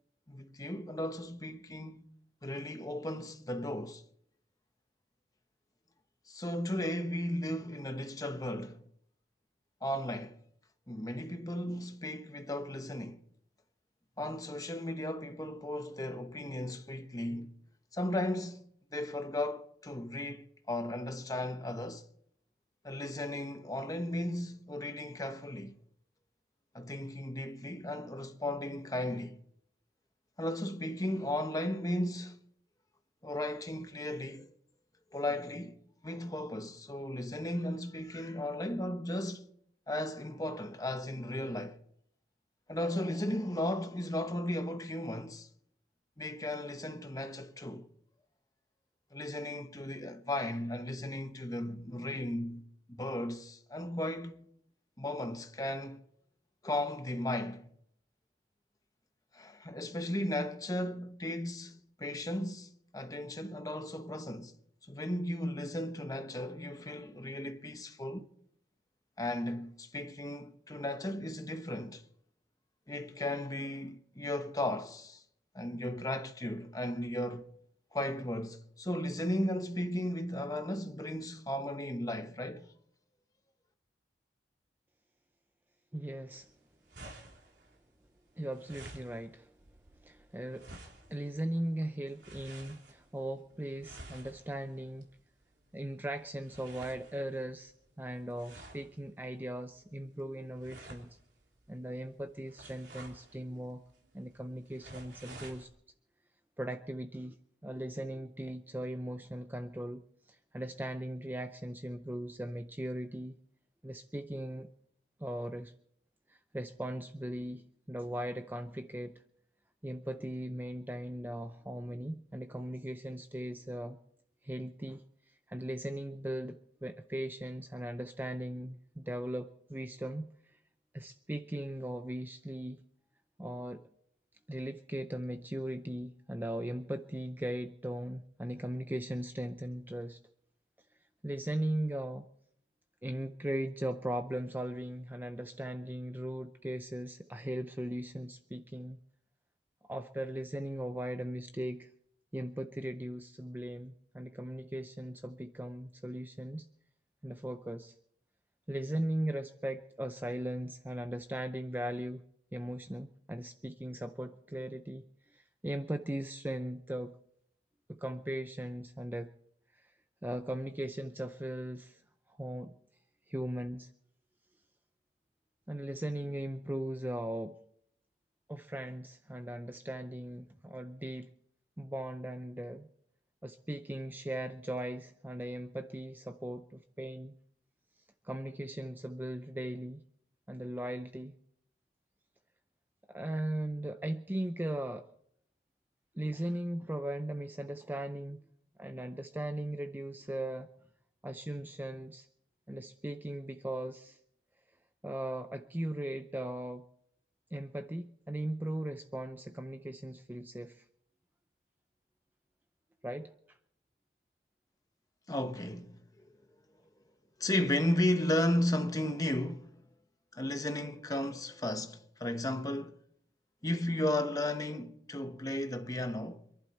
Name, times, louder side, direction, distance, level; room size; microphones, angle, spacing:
voice 1, 0.3-2.1 2.4-4.0 6.3-8.8 9.8-10.4 10.9-13.2 14.2-17.5 17.9-18.6 18.9-22.0 22.8-25.7 26.7-29.4 30.4-32.4 33.2-34.5 35.1-35.7 36.0-39.5 39.9-41.8 42.7-45.5 46.2-47.9 49.1-54.5 55.0-56.0 56.6-57.7 59.3-64.5 64.9-68.3 69.2-72.0 72.9-75.2 75.5-77.5 77.9-82.7 215.3-215.9 217.4-219.7 220.3-222.9 223.6-226.4, left 1 dB, 20° left, 1.0 m, -35 dB
voice 2, 85.9-86.5 88.4-89.5 90.0-90.8 91.1-95.1 95.7-101.2 101.7-103.8 104.1-105.7 106.6-107.4 107.6-110.0 110.3-113.3 113.8-114.7 115.2-115.7 116.3-119.2 119.8-124.0 124.4-130.3 130.9-132.8 133.4-133.8 134.5-140.2 141.2-142.3 143.0-149.0 149.9-151.9 152.3-156.7 157.2-157.9 158.7-162.2 162.5-165.0 165.3-167.2 167.9-169.3 169.7-169.9 170.2-172.0 172.3-172.7 173.3-173.9 175.7-177.6 178.5-181.3 181.8-182.9 183.4-187.3 188.2-190.0 190.5-191.3 193.1-195.1 196.1-198.4 198.8-200.7 201.2-202.3 202.7-204.2 205.0-206.8 207.5-210.8 213.0-213.6, right 1 dB, 10° right, 0.5 m, -38 dB
sound 1, 86.3-105.7, right 2 dB, 90° right, 3.3 m, -54 dB
26.0 x 11.5 x 4.3 m
head